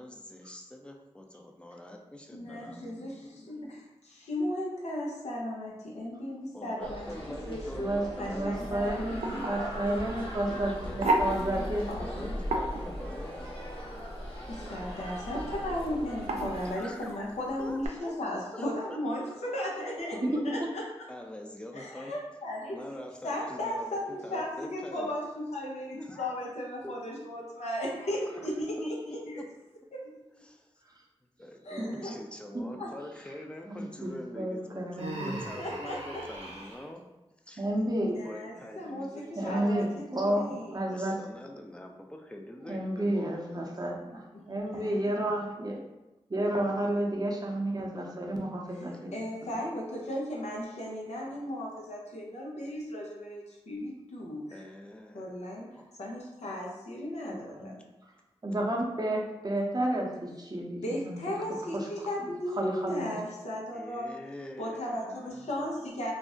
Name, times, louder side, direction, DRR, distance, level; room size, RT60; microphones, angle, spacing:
voice 1, 0.0-2.9 6.5-8.5 10.5-13.5 16.6-18.1 18.5-19.0 19.2-20.4 21.1-22.1 22.7-25.1 25.9-26.5 26.8-26.9 28.3-28.5 28.8-28.9 30.4-30.7 31.4-37.0 37.4-37.7 38.2-39.6 40.0-40.1 40.9-43.4 54.5-55.4 55.7-55.9 63.7-65.5, left 1 dB, 10° left, 2 dB, 0.5 m, -44 dB
voice 2, 2.3-9.9 11.9-12.4 14.5-20.8 21.7-22.8 23.2-29.4 29.9-30.1 31.6-32.1 32.8-32.9 35.6-36.2 37.9-40.8 44.3-45.2 49.1-54.6 55.1-57.8 60.8-64.1 64.6-66.1, left 1 dB, 85° left, -3 dB, 0.7 m, -36 dB
School break, 6.8-16.7, equal, 50° left, 1.0 m, -39 dB
voice 3, 7.8-11.8 12.2-12.3 20.3-20.5 30.8-30.9 31.8-31.9 33.7-34.1 34.4-35.4 37.6-38.2 39.3-41.2 42.6-45.8 46.3-49.1 57.3-57.8 58.4-61.9 62.6-63.2, right 1 dB, 35° right, -1 dB, 0.7 m, -31 dB
sound 1, 8.6-17.9, right 1 dB, 85° right, 0.4 m, -35 dB
Human voice, 35.0-36.8, right 1 dB, 70° right, 0.7 m, -40 dB
2.5 x 2.1 x 3.6 m, 0.98 s
cardioid pair, 40°, 11 cm